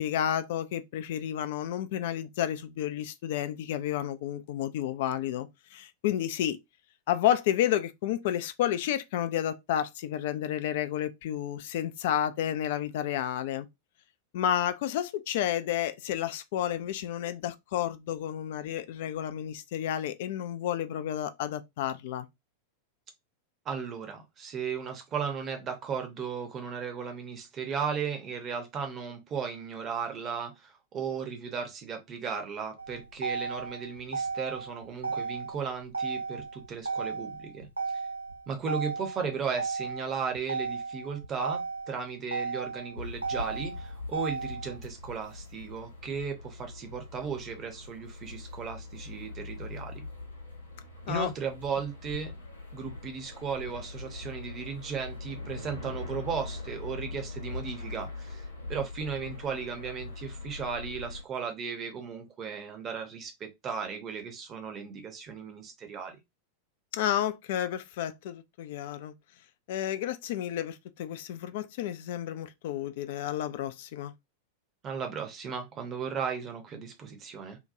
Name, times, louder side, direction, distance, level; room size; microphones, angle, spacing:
voice 1, 0.0-6.6 7.1-13.7 14.3-22.3 51.1-51.3 66.9-69.1 69.7-74.1, left 11 dB, 50° left, 0.3 m, -31 dB
voice 2, 23.7-37.7 38.5-41.6 41.9-50.1 51.0-52.3 52.7-66.2 74.8-77.6, right 6 dB, 30° right, 0.7 m, -36 dB
Motor vehicle (road), 32.8-44.8, right 4 dB, 80° right, 0.4 m, -35 dB
sound 1, 42.9-61.2, left 3 dB, 80° left, 0.7 m, -42 dB
2.8 x 2.2 x 2.5 m
figure-of-eight pair, 90°, 0 cm